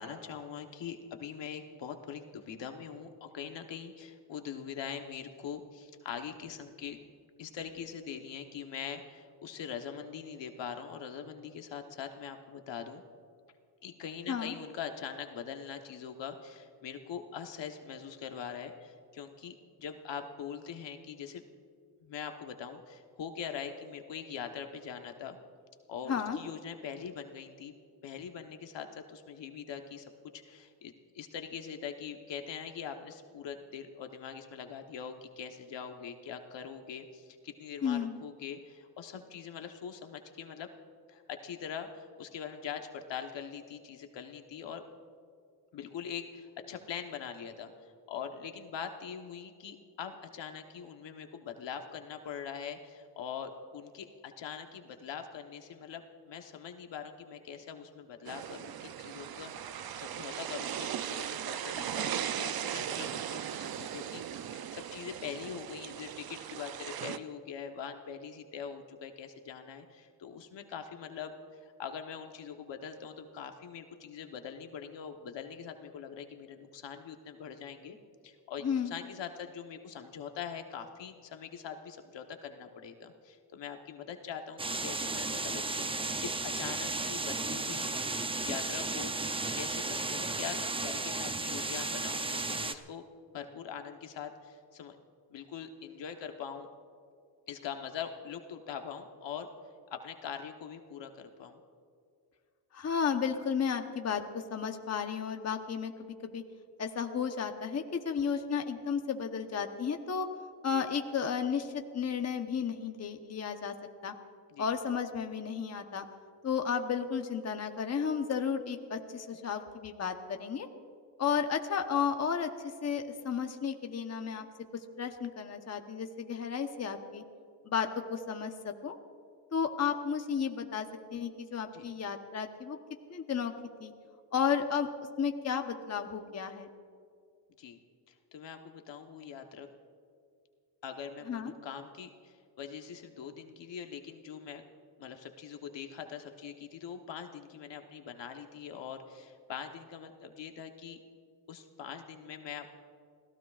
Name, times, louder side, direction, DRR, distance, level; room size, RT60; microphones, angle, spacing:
voice 1, 0.0-7.0 7.4-13.0 13.8-21.4 22.0-25.4 25.9-27.7 28.0-40.7 41.1-44.8 45.7-71.3 71.6-78.0 78.2-87.9 88.4-93.0 93.3-95.0 95.3-96.7 97.5-99.5 99.9-101.6 114.5-114.7 131.7-131.9 137.6-137.8 138.1-139.7 140.8-144.6 145.0-151.0 151.5-152.7, left 7 dB, 70° left, 5 dB, 1.2 m, -43 dB
voice 2, 26.1-26.4 37.8-38.1 78.6-78.9 102.7-106.4 106.8-110.3 110.6-113.7 114.0-114.1 114.6-116.1 116.4-120.7 121.2-124.5 125.0-127.2 127.6-129.0 129.5-132.8 133.1-133.5 133.8-133.9 134.3-134.9 135.2-136.7 141.3-141.5, left 7 dB, 35° left, 5 dB, 1.0 m, -33 dB
sound 1, 58.3-67.2, right 9 dB, 55° right, 0.6 m, -38 dB
sound 2, 84.6-92.7, right 3 dB, 15° right, 0.5 m, -34 dB
29.0 x 16.5 x 2.5 m, 2.2 s
cardioid pair, 110°, 45 cm